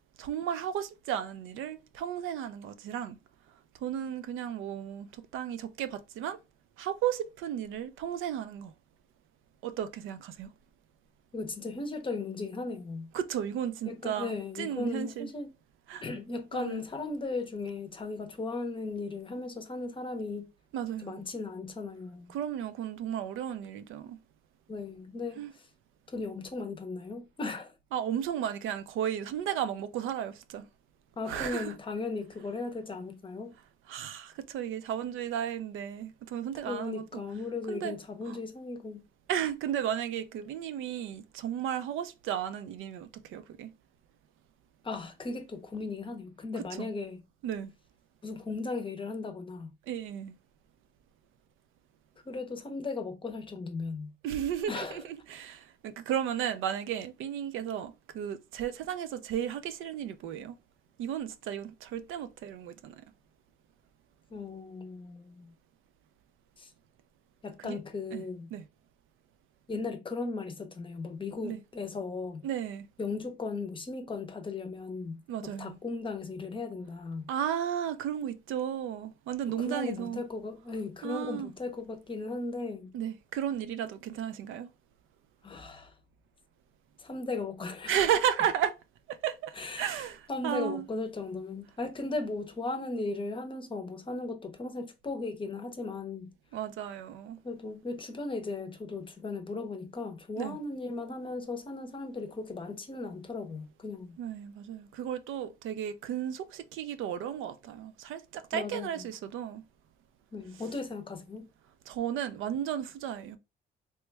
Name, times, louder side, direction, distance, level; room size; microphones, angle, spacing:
voice 1, 0.2-3.2 3.8-6.4 6.8-8.7 9.6-10.5 13.1-15.3 15.9-16.0 16.5-16.8 20.7-21.2 22.3-24.2 25.4-25.5 27.9-30.7 31.3-31.7 33.9-37.2 37.7-38.0 38.3-38.4 39.3-43.7 46.5-46.9 47.4-47.7 49.9-50.3 54.2-60.6 61.0-63.0 67.6-67.8 68.1-68.2 68.5-68.7 71.4-71.6 72.4-72.9 75.3-75.8 77.3-80.2 81.0-81.5 82.9-84.7 87.9-88.8 89.1-90.9 96.5-97.4 100.4-100.6 104.2-109.6 111.9-113.4, right 9 dB, 85° right, 0.4 m, -34 dB
voice 2, 11.3-13.1 13.9-15.5 16.0-20.5 21.0-22.4 24.7-25.4 26.1-27.7 31.2-33.5 36.7-39.0 44.8-47.2 48.2-49.7 52.3-54.1 54.7-55.0 64.3-65.5 66.6-66.7 67.4-68.5 69.7-72.5 73.0-77.3 79.5-82.9 85.4-85.9 87.0-87.9 89.6-90.0 90.3-96.3 97.4-104.2 108.5-109.1 110.3-111.4, left 3 dB, 25° left, 0.6 m, -37 dB
3.0 x 2.2 x 3.2 m
cardioid pair, 90°, 20 cm